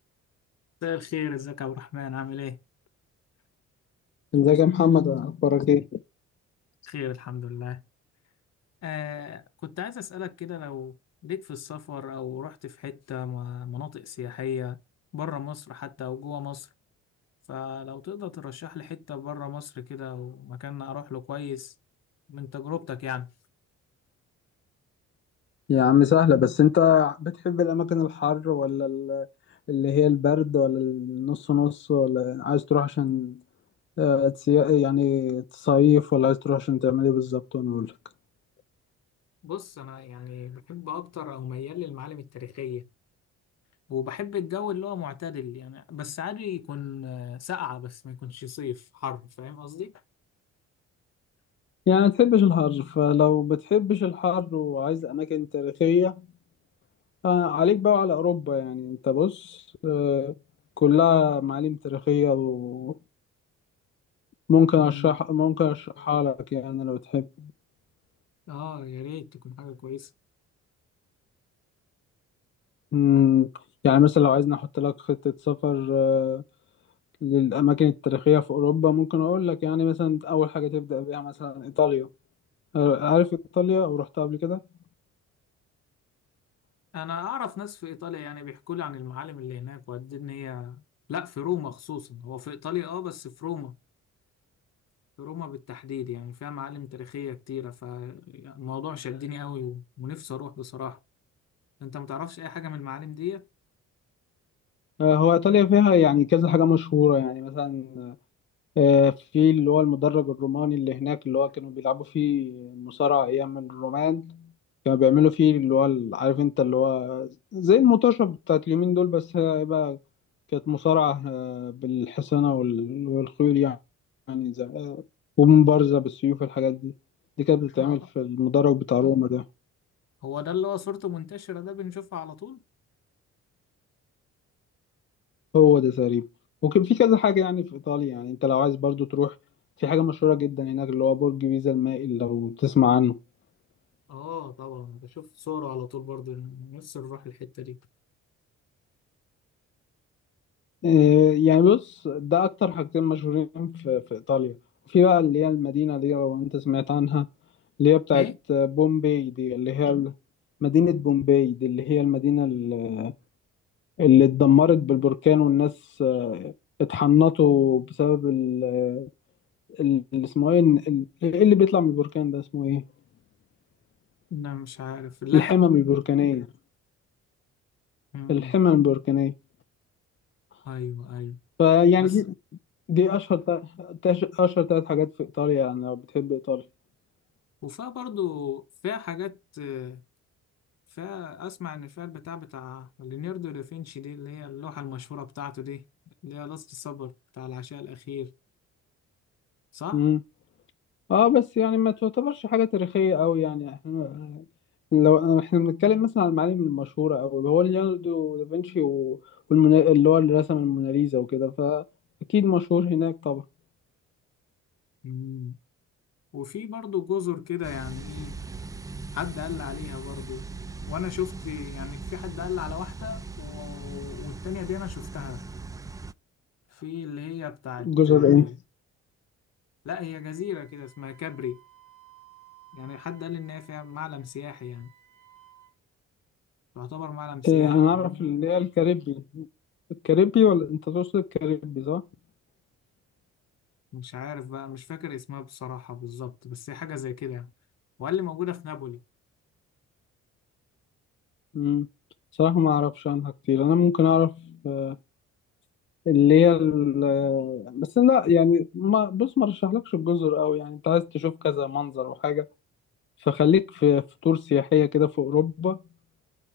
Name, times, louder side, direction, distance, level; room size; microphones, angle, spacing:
voice 1, 0.8-2.6 6.9-7.8 8.8-11.0 11.2-14.8 15.1-16.7 17.5-21.7 22.3-23.3 39.4-42.9 43.9-49.9 64.8-65.2 68.5-70.1 86.9-90.8 91.1-93.7 95.2-101.0 101.8-103.4 127.8-128.1 130.2-132.6 144.1-147.8 158.1-158.4 174.3-175.6 178.1-178.5 180.6-181.4 182.0-182.2 187.6-190.0 190.9-195.8 196.2-198.3 199.7-200.0 215.0-215.6 216.3-218.4 219.1-220.4 220.9-225.4 226.7-228.6 229.8-231.6 232.7-234.9 236.7-238.3 243.9-247.5 248.0-249.0, left 10 dB, 60° left, 1.0 m, -35 dB
voice 2, 4.3-5.9 25.7-29.3 29.7-33.4 34.0-37.9 51.9-56.2 57.2-60.3 60.8-62.9 64.5-67.5 72.9-73.5 73.8-76.4 77.2-82.1 82.7-84.6 105.0-108.1 108.8-114.4 114.9-120.0 120.5-123.8 124.3-125.0 125.4-126.9 127.4-129.4 135.5-136.2 136.6-139.3 139.8-143.2 150.8-154.6 154.9-157.3 157.8-160.1 160.6-163.1 164.0-165.7 166.0-166.5 166.8-169.1 169.8-172.8 175.3-176.5 178.3-179.3 181.6-182.3 182.9-186.6 199.9-200.2 201.1-204.4 204.9-209.2 209.5-211.8 212.3-213.4 227.8-228.5 237.4-239.5 240.0-242.0 251.5-251.9 252.4-255.0 256.1-262.5 263.2-265.8, left 9 dB, 40° left, 0.5 m, -22 dB
sound 1, 217.6-226.1, right 4 dB, 10° right, 0.4 m, -39 dB
Wind instrument woodwind instrument, 230.1-235.7, right 13 dB, 85° right, 2.9 m, -56 dB
8.4 x 4.5 x 5.9 m
cardioid pair, 90°, 30 cm